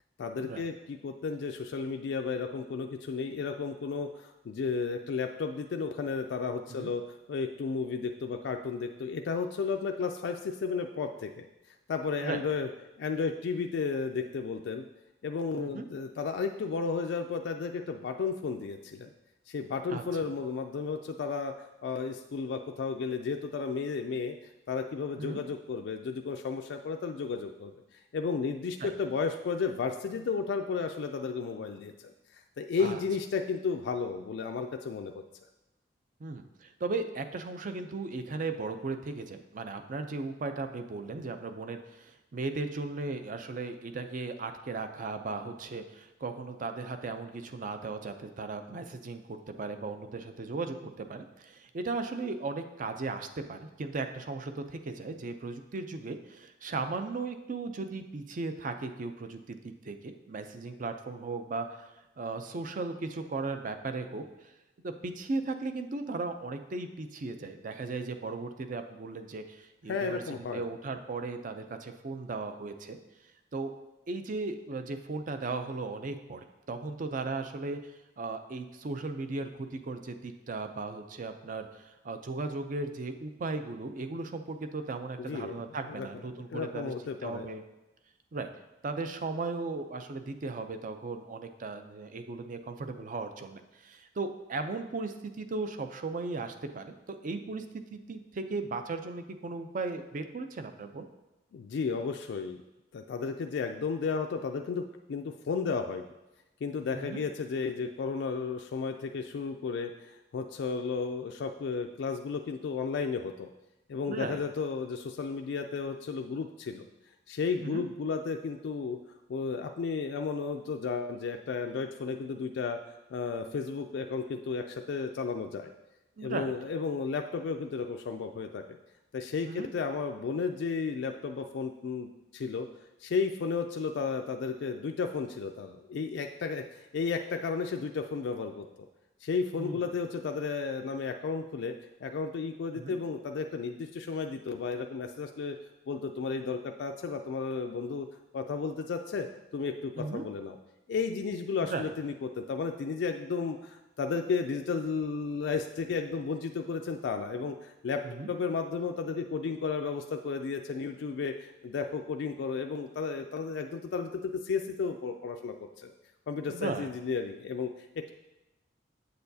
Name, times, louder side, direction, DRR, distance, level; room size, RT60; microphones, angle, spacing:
voice 1, 0.2-7.0 7.3-11.5 11.9-12.7 13.0-14.8 15.2-19.1 19.5-24.3 24.7-35.2 69.9-70.7 85.2-85.6 85.9-87.5 101.5-102.6 102.9-106.1 106.6-113.5 113.9-116.9 117.3-119.0 119.3-122.8 123.1-125.7 126.2-128.8 129.1-132.7 133.0-138.7 139.2-141.8 142.0-145.6 145.9-148.1 148.3-149.3 149.5-150.6 150.9-158.0 158.3-165.9 166.3-167.7 168.0-168.1, left 5 dB, 65° left, 4 dB, 0.3 m, -33 dB
voice 2, 36.2-61.9 62.2-64.5 64.8-70.2 70.5-73.0 73.5-73.7 74.1-86.9 87.2-87.6 88.3-88.5 88.8-101.1 106.9-107.2 114.1-114.4 117.6-117.9 126.2-126.5 129.4-129.7 139.6-139.8 142.7-143.0 150.0-150.3 151.7-151.9 158.0-158.3 166.5-166.9, right 3 dB, 45° right, 8 dB, 0.5 m, -37 dB
7.9 x 6.7 x 2.7 m, 1.0 s
head